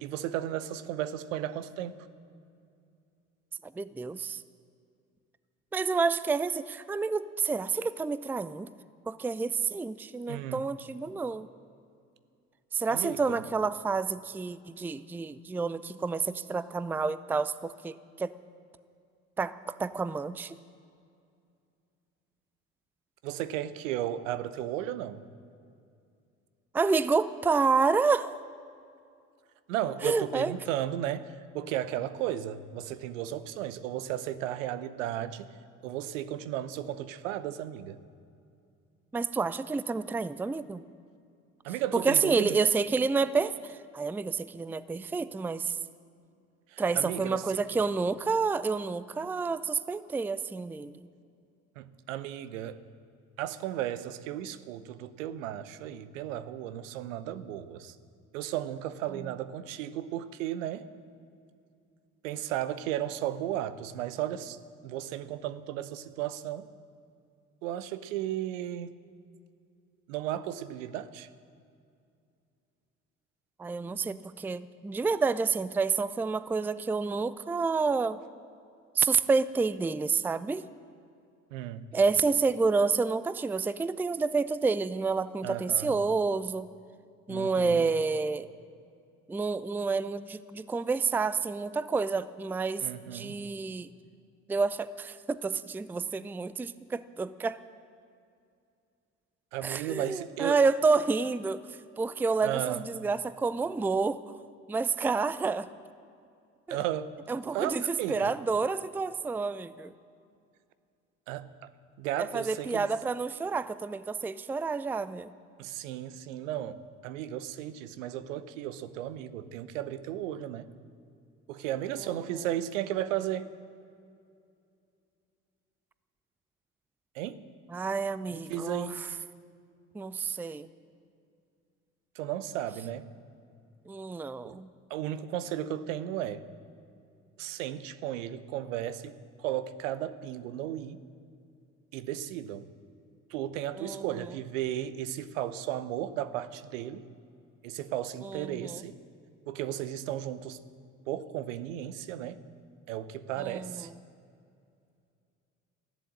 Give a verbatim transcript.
E você tá tendo essas conversas com ele há quanto tempo? Sabe Deus. Mas eu acho que é recente. Amigo, será que ele tá me traindo? Porque é recente, não é tão Hum, antigo, não. Será que você entrou amiga. naquela fase que, de, de, de homem que começa a te tratar mal e tal, porque quer tá, tá com amante? Você quer que eu abra teu olho ou não? Amigo, para! Não, eu tô perguntando, né? Porque é aquela coisa. Você tem duas opções. Ou você aceitar a realidade, ou você continuar no seu conto de fadas, amiga. Mas tu acha que ele tá me traindo, amigo? Amiga, tu Porque tem assim, ele, eu dúvida? sei que ele não é perfeito. Ai, amigo, eu sei que ele não é perfeito, mas traição foi Amiga, uma coisa se... que eu nunca, eu nunca suspeitei assim dele. Amiga, as conversas que eu escuto do teu macho aí pela rua não são nada boas. Eu só nunca falei nada contigo porque, né? Pensava que eram só boatos. Mas olha, você me contando toda essa situação, eu acho que não há possibilidade. Ah, eu não sei, porque de verdade, assim, traição foi uma coisa que eu nunca suspeitei dele, sabe? Hum, Essa insegurança eu nunca tive. Eu sei que ele tem os defeitos dele, ele não é lá muito aham, atencioso, não uhum, é, não, não é muito de, de conversar, assim, muita coisa, mas uhum. de, de eu achar. Eu tô sentindo você muito jogador, cara. Amigo, mas Ah, eu eu. tô rindo, porque eu levo essas Ah, desgraças como humor. Mas, cara, ah, é um pouco ah, amiga. desesperadora a situação, amigo. Ah, ah, É gata, eu fazer sei que piada pra eles. não chorar, que eu também cansei de chorar já, né? Sim, sim, não. Amiga, eu sei disso, mas eu tô aqui, eu sou teu amigo, eu tenho que abrir teu olho, né? Porque, amiga, se eu não fizer isso, quem é que vai fazer? Hein? Ai, Me diz amigo, aí. não sei. Tu não sabe, né? Não. O único conselho que eu tenho é: sente com ele, converse, coloque cada pingo no i e decidam. Tu tem a tua escolha, Uhum, viver esse falso amor da parte dele, esse falso interesse, uhum, porque vocês estão juntos por conveniência, né? É o que parece. uhum.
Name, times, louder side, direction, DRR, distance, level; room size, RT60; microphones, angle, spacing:
voice 1, 0.0-2.1 10.3-10.7 12.9-13.4 23.2-25.2 29.7-35.5 35.8-38.0 41.6-42.6 46.7-47.8 51.8-52.8 53.4-58.0 58.3-60.9 62.2-64.6 64.8-66.7 67.6-68.9 70.1-71.3 81.5-81.8 85.4-86.0 87.3-87.9 92.8-93.4 99.5-100.6 102.4-102.8 106.7-107.1 107.5-108.3 111.3-111.7 112.0-112.9 115.6-120.7 121.5-123.5 127.1-127.4 128.3-128.9 132.1-133.1 134.4-134.6 134.9-136.4 137.4-141.0 141.9-142.7 143.3-147.1 147.6-149.0 149.5-150.6 151.1-152.4 152.9-153.9, right 12 dB, 70° right, 14 dB, 0.8 m, -34 dB
voice 2, 3.6-4.4 5.7-8.7 9.1-11.5 12.7-18.3 19.4-20.6 26.7-28.4 30.0-30.5 39.1-40.8 41.9-45.8 46.8-50.9 73.6-78.2 79.0-80.6 81.9-86.7 87.3-88.5 89.3-93.9 94.5-97.6 99.6-104.3 104.7-105.7 106.7-106.8 107.3-109.9 112.2-115.3 122.1-122.2 127.7-129.1 129.9-130.7 133.9-134.7 143.8-144.2 148.2-148.8 153.4-153.9, right 4 dB, 5° right, 16 dB, 0.4 m, -29 dB
15.0 x 11.5 x 7.6 m, 2.4 s
figure-of-eight pair, 55°, 40 cm